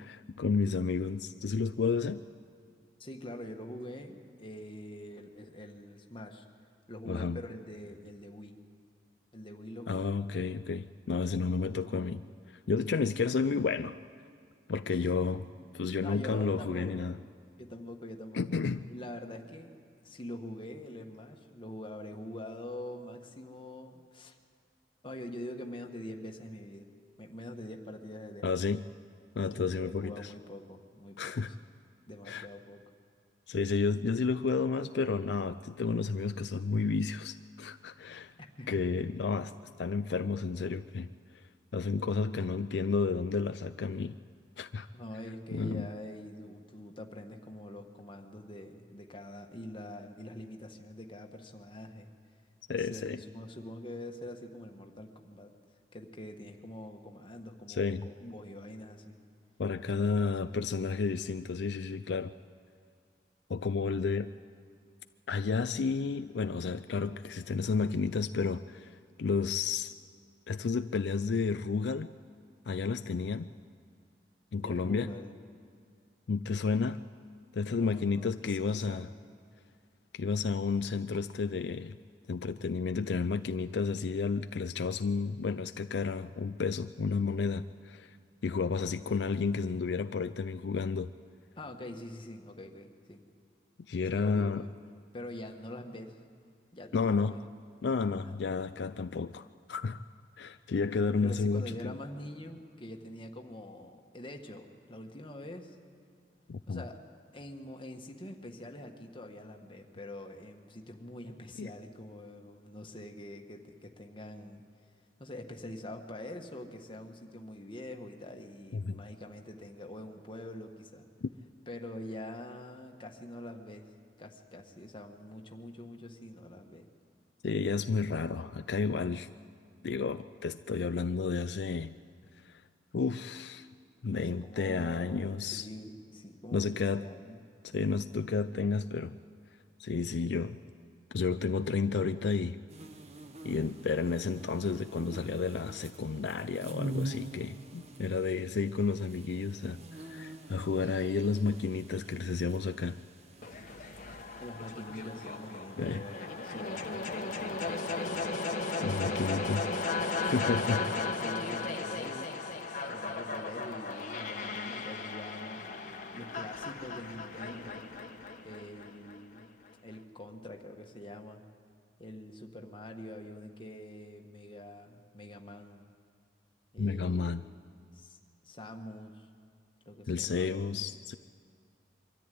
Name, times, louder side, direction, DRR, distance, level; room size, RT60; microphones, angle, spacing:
voice 1, 0.0-2.2 7.1-7.4 9.9-12.2 12.5-14.0 14.7-15.4 15.7-17.2 18.3-18.8 28.4-28.8 29.4-30.3 31.2-31.5 32.3-32.5 33.5-38.3 38.7-39.5 39.8-41.4 41.7-44.2 44.6-44.9 45.5-45.9 52.7-53.2 57.7-58.1 59.6-62.3 63.5-64.3 65.3-69.9 70.5-72.1 72.7-73.5 74.5-75.1 76.3-77.0 77.5-79.1 80.1-82.0 82.3-88.2 88.4-91.1 93.9-94.7 96.9-97.4 97.8-100.0 100.4-102.0 106.5-106.8 111.6-111.7 118.7-119.0 121.2-121.3 127.4-129.3 129.8-131.9 132.4-132.6 132.9-133.7 134.0-135.7 136.5-137.1 137.7-139.2 139.8-140.6 141.1-142.6 143.4-153.0 155.8-156.0 158.8-159.6 160.2-160.8 176.8-177.4 180.1-181.1, left 5 dB, 70° left, 11 dB, 0.4 m, -31 dB
voice 2, 3.0-6.5 6.9-8.6 9.3-10.1 11.5-12.3 14.9-15.3 16.0-17.1 17.6-18.4 18.9-24.4 25.0-26.9 27.2-28.7 29.5-31.5 32.1-32.8 38.4-39.4 44.9-52.1 52.7-55.5 55.9-59.2 60.2-60.3 61.7-61.8 74.6-75.4 77.7-79.1 91.6-93.3 94.1-94.7 95.1-96.2 96.7-97.5 97.8-97.9 98.2-98.5 101.2-105.8 106.7-107.0 107.3-114.6 115.2-121.1 121.7-123.9 124.2-126.9 134.1-137.4 154.4-158.4 160.5-162.3 162.8-165.6 166.1-167.8 168.4-169.5 169.8-171.4 172.0-175.9 176.7-177.4 177.9-179.3 179.8-180.9, left 1 dB, 30° left, 3 dB, 1.5 m, -45 dB
sound 1, 142.7-158.1, right 1 dB, 40° right, 1.1 m, -46 dB
sound 2, 153.4-169.4, left 3 dB, 45° left, 1.2 m, -36 dB
23.5 x 13.5 x 9.3 m, 2.2 s
head